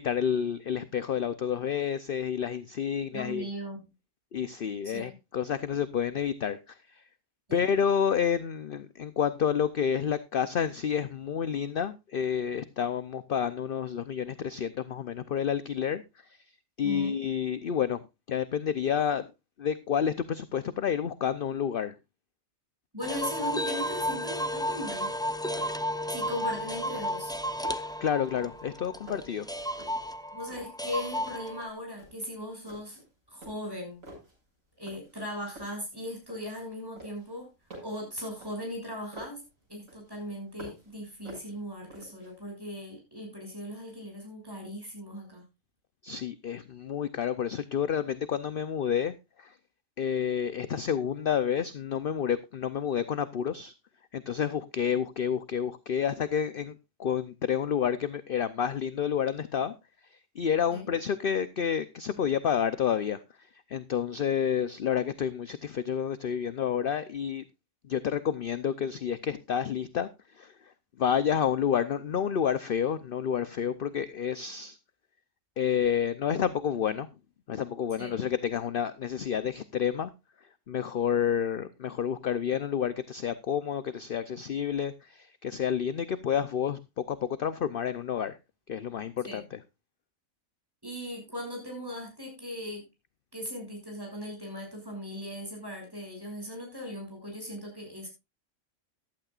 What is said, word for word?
quitar el, el espejo del auto dos veces y las insignias Dios y, mío, y sí, es sí. cosas que no se pueden evitar. Pero en, en cuanto a lo que es la casa en sí es muy linda. Eh, estábamos pagando unos dos millones trescientos más o menos por el alquiler. Mm, Y, y bueno, ya dependería de cuál es tu presupuesto para ir buscando un lugar. Bueno, ese dos millones trescientos es todo tuyo. Si comparten entre dos. Claro, claro, es todo compartido. Vos sabés qué es el problema ahora, que si vos sos joven, eh, trabajás y estudias al mismo tiempo, o sos joven y trabajás, es totalmente difícil mudarte solo, porque el, el precio de los alquileres son carísimos acá. Sí, es muy caro, por eso yo realmente cuando me mudé, eh, esta segunda vez no me mudé, no me mudé con apuros. Entonces busqué, busqué, busqué, busqué hasta que encontré un lugar que me- era más lindo del lugar donde estaba y era un ¿Sí? precio que, que- que se podía pagar todavía. Entonces, la verdad que estoy muy satisfecho con donde estoy viviendo ahora y yo te recomiendo que si es que estás lista, vayas a un lugar, no, no un lugar feo, no un lugar feo porque es, eh, no es tampoco bueno, no es tampoco bueno, a no Sí. ser que tengas una necesidad extrema, mejor, mejor buscar bien un lugar que te sea cómodo, que te sea accesible, que sea lindo y que puedas vos poco a poco transformar en un hogar, que es lo más Sí. importante. Y cuando te mudaste, ¿qué, qué sentiste, o sea, con el tema de tu familia y de separarte de ellos? ¿Eso no te dolió un poco? Yo siento que es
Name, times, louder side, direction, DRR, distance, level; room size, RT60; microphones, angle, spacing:
voice 1, 0.0-3.5 4.3-7.0 7.5-16.4 16.8-18.0 18.3-19.3 19.6-21.9 28.0-29.5 46.0-49.1 49.4-49.5 50.0-53.7 54.1-59.7 60.1-63.2 63.7-67.4 67.9-70.1 70.4-70.7 71.0-74.8 75.6-77.1 77.5-80.1 80.7-88.4 88.7-89.6, left 8 dB, 50° left, 14 dB, 0.8 m, -29 dB
voice 2, 3.1-3.8 4.8-5.1 7.5-7.6 16.8-17.2 22.9-25.1 26.1-27.3 30.3-33.0 33.3-34.0 34.8-37.5 37.8-39.4 39.7-45.4 60.7-60.9 78.0-78.2 89.2-89.4 90.8-92.8 93.3-98.1, equal, 15° right, 1 dB, 6.8 m, -38 dB
sound 1, 23.0-31.7, equal, 5° left, 0.5 m, -33 dB
sound 2, 23.6-23.7 24.0-24.4 24.7-25.1 25.4-25.9 26.3-26.6 26.9-28.8 29.1-30.1 30.5-31.6 32.0-32.3 32.7-33.1 33.4-34.4 34.9-35.3 35.6-36.6 37.0-39.5 39.9-40.9 41.3-42.3, right 1 dB, 75° right, 7.0 m, -49 dB
15.0 x 12.0 x 2.4 m, 0.25 s
omnidirectional pair, 1.4 m